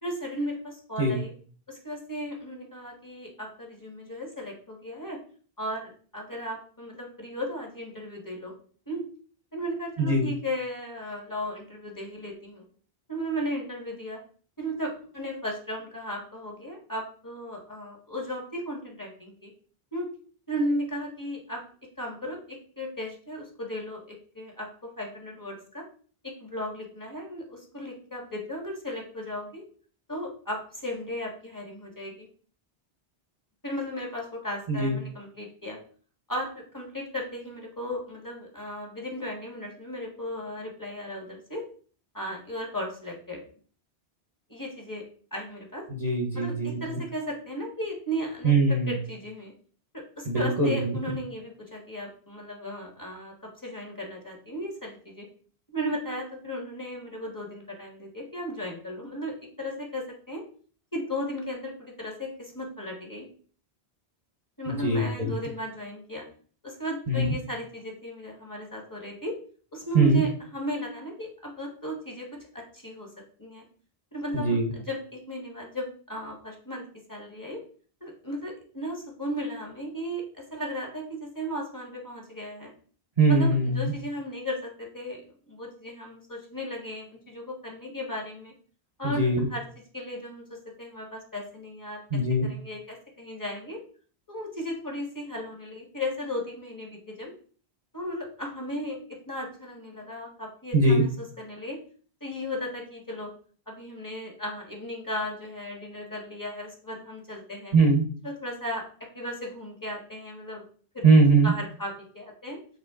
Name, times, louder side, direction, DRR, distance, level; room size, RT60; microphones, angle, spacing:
voice 1, 0.0-1.3 1.7-5.2 5.6-8.5 8.9-9.0 9.5-12.6 13.1-14.2 14.6-19.5 19.9-20.1 20.5-21.6 22.0-24.7 25.0-25.8 26.2-29.6 30.1-32.3 33.6-35.8 36.3-41.6 42.1-43.4 44.5-45.0 45.3-45.8 46.3-49.5 50.2-53.3 53.6-55.2 55.7-60.4 60.9-63.3 64.6-66.2 66.6-69.3 69.7-72.3 72.5-73.1 73.4-73.6 74.1-77.6 78.0-82.7 83.3-85.2 85.5-88.5 89.0-89.6 89.9-92.0 92.4-93.8 94.3-97.3 97.9-99.0 99.3-101.8 102.2-103.3 103.7-107.7 108.2-108.8 109.1-110.6 110.9-111.0 111.4-112.6, equal, 20° left, 0 dB, 1.7 m, -35 dB
voice 2, 45.9-47.0 48.4-48.9 50.3-50.9 64.7-65.3 67.1-67.3 69.9-70.2 74.3-74.7 83.2-83.9 89.0-89.4 92.1-92.5 100.7-101.0 107.7-108.0 111.0-111.5, right 2 dB, 35° right, 1 dB, 1.1 m, -21 dB
7.7 x 3.8 x 3.7 m, 0.43 s
omnidirectional pair, 1.1 m